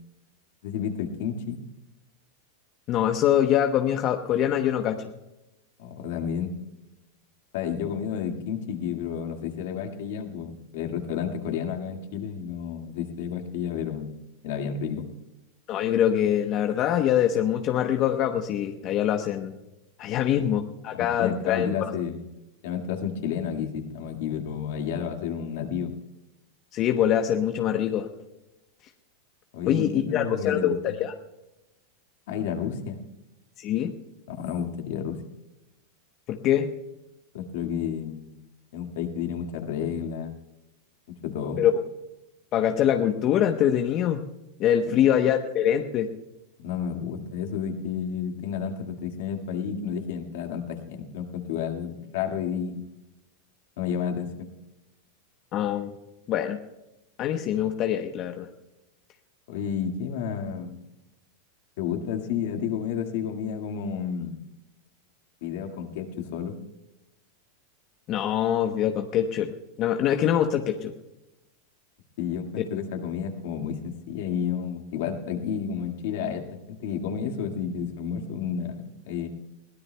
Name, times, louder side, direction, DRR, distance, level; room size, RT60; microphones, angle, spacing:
voice 1, 0.6-1.6 5.8-6.6 7.5-14.2 14.4-15.0 20.3-20.5 20.9-22.2 22.6-25.9 29.5-30.8 32.3-33.0 34.3-35.2 37.3-38.3 38.7-40.3 41.2-41.6 46.6-52.8 53.8-54.5 59.5-60.7 61.8-64.4 65.4-66.6 72.2-79.3, left 7 dB, 70° left, 4 dB, 2.0 m, -31 dB
voice 2, 2.9-5.1 15.7-19.5 20.0-21.9 26.7-28.1 29.7-31.1 33.6-33.9 36.3-36.7 41.6-41.7 42.5-44.3 44.6-46.1 55.5-55.9 56.3-56.6 57.2-58.5 68.1-69.5 69.8-70.9, left 10 dB, 45° left, 5 dB, 0.9 m, -24 dB
22.0 x 16.5 x 2.3 m, 0.94 s
hypercardioid pair, 110°, 0 cm